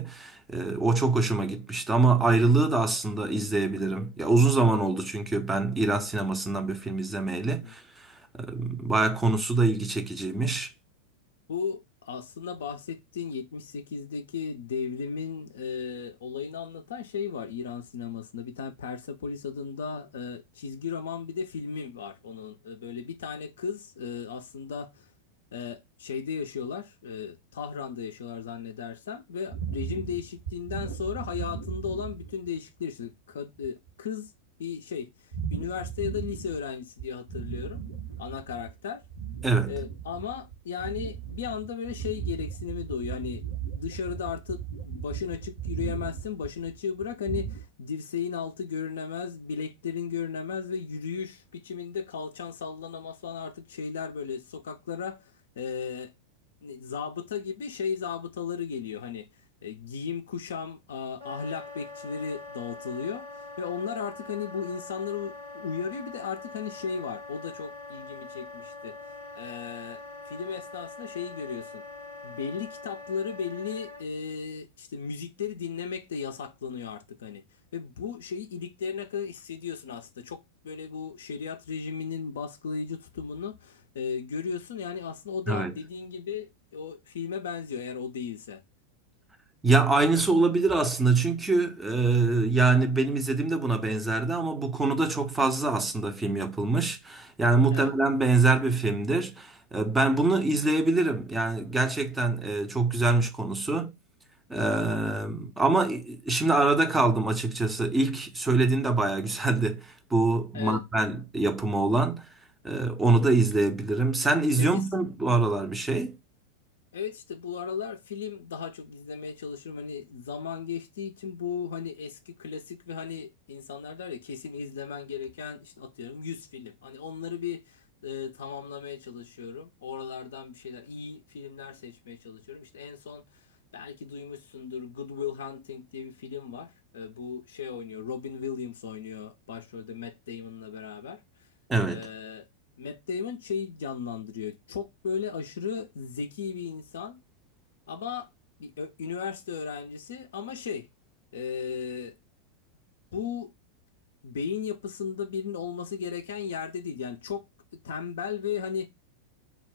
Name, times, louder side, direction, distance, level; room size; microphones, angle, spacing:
voice 1, 0.0-10.7 39.4-39.8 85.5-85.7 89.6-103.9 104.5-112.3 112.6-116.2 141.7-142.0, right 3 dB, 10° right, 0.4 m, -25 dB
voice 2, 11.5-25.0 25.5-34.3 34.6-35.1 35.5-37.8 38.2-39.0 39.7-43.4 43.8-55.2 55.6-56.1 56.6-59.3 59.6-63.3 63.6-69.0 69.3-71.8 72.2-77.4 77.7-88.6 97.7-97.9 110.5-110.8 114.6-114.9 116.9-133.2 133.7-141.2 141.9-142.5 142.8-147.2 147.9-148.3 148.6-150.9 151.3-152.1 153.1-153.5 154.2-157.4 157.8-158.9, left 6 dB, 60° left, 0.3 m, -35 dB
sound 1, 29.5-32.6 33.0-33.1 33.6-33.9 35.3-36.7 37.0-38.7 39.0-47.6, right 8 dB, 60° right, 0.8 m, -36 dB
Wind instrument woodwind instrument, 61.2-74.0, left 3 dB, 85° right, 1.0 m, -43 dB
2.3 x 2.1 x 3.4 m
figure-of-eight pair, 90°, 0 cm